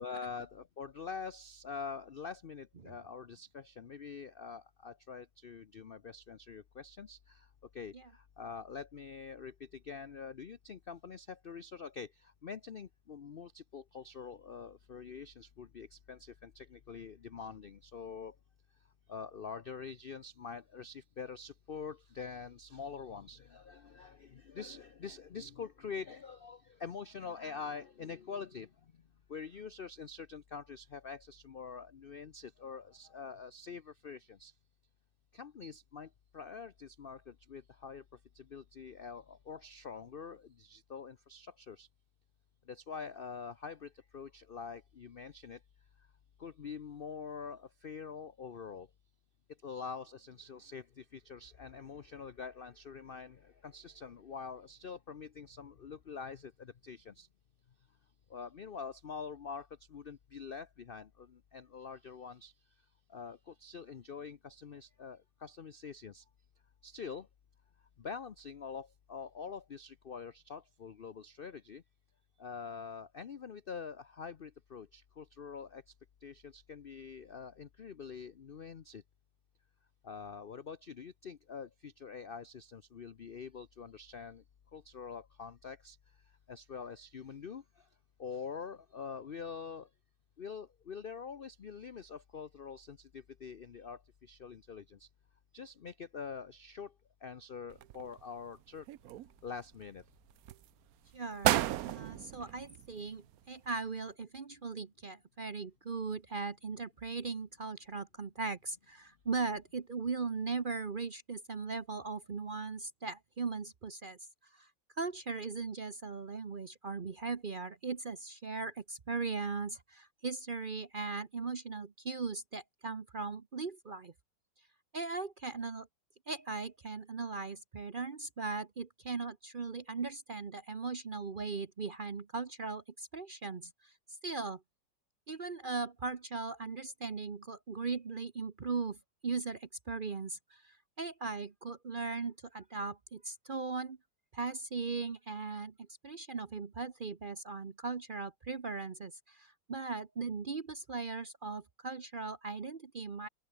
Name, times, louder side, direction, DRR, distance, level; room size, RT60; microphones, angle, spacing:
voice 1, 0.0-7.5 7.7-18.3 19.1-28.7 29.3-34.5 35.3-38.0 38.3-41.9 42.7-45.6 46.4-48.9 49.6-57.3 58.3-62.5 63.1-66.2 66.8-67.3 68.0-71.8 72.4-75.8 76.2-79.0 80.0-84.4 84.7-86.0 86.5-87.6 88.2-89.9 90.4-95.1 95.5-96.9 97.2-98.9 99.4-100.0, left 6 dB, 65° left, 0.5 m, -45 dB
sound 1, 97.7-98.5 98.9-99.8 100.3-100.6 101.1-101.2 101.4-103.3 103.6-103.7, right 13 dB, 70° right, 0.9 m, -33 dB
voice 2, 101.1-114.2 114.6-114.7 115.0-124.1 124.9-125.9 126.3-133.9 134.2-134.6 135.3-139.0 139.2-144.0 144.3-153.3, right 4 dB, 40° right, 0.8 m, -39 dB
open air
omnidirectional pair, 2.0 m